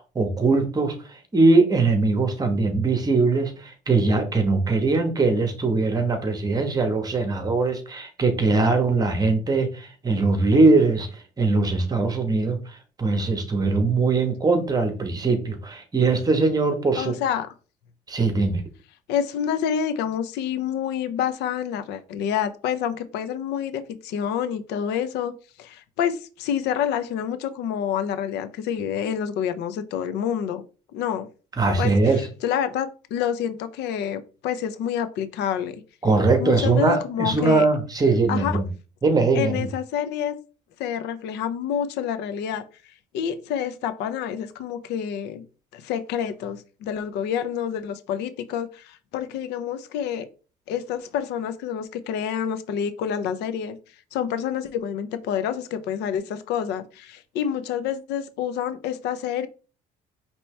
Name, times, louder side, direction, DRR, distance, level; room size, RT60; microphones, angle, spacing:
voice 1, 0.1-0.9 1.3-11.1 11.4-12.6 13.0-17.1 18.1-18.6 31.6-32.3 36.0-38.7 39.0-39.6, right 3 dB, 20° right, 7 dB, 1.1 m, -21 dB
voice 2, 17.0-17.5 19.1-30.6 30.9-31.3 31.8-35.8 36.4-37.7 38.3-38.6 39.3-40.4 40.8-42.6 43.1-45.5 45.7-50.3 50.7-53.8 54.1-59.5, left 8 dB, 85° left, 11 dB, 0.6 m, -28 dB
5.4 x 2.9 x 3.2 m, 0.35 s
cardioid pair, 110°, 17 cm